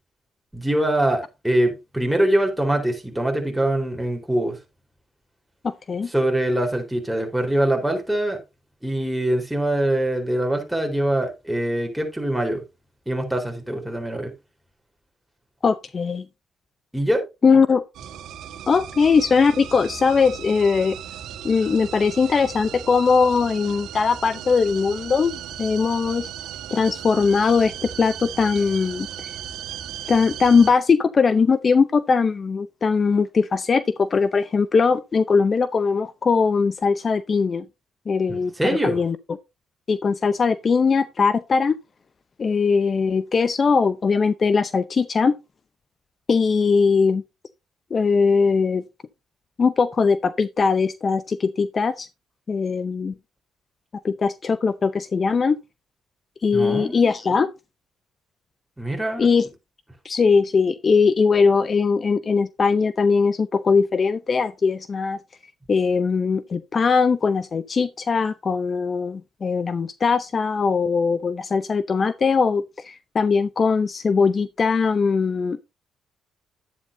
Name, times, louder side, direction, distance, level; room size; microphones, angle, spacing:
voice 1, 0.5-4.6 6.1-8.4 8.8-12.6 13.1-14.3 16.9-17.3 38.3-39.0 56.5-57.1 58.8-59.3, right 1 dB, 5° right, 4.1 m, -23 dB
voice 2, 5.6-6.1 15.6-16.3 17.4-17.8 18.7-21.0 21.4-26.3 26.7-29.3 30.1-37.7 38.1-39.2 39.9-41.8 42.4-45.3 46.3-47.2 47.9-48.8 49.6-52.1 52.5-53.1 54.0-55.6 56.4-57.5 59.2-59.5 60.0-65.2 65.7-75.6, left 5 dB, 40° left, 0.6 m, -20 dB
sound 1, 17.9-30.7, right 10 dB, 80° right, 1.5 m, -36 dB
11.5 x 9.6 x 2.7 m
cardioid pair, 90°, 0 cm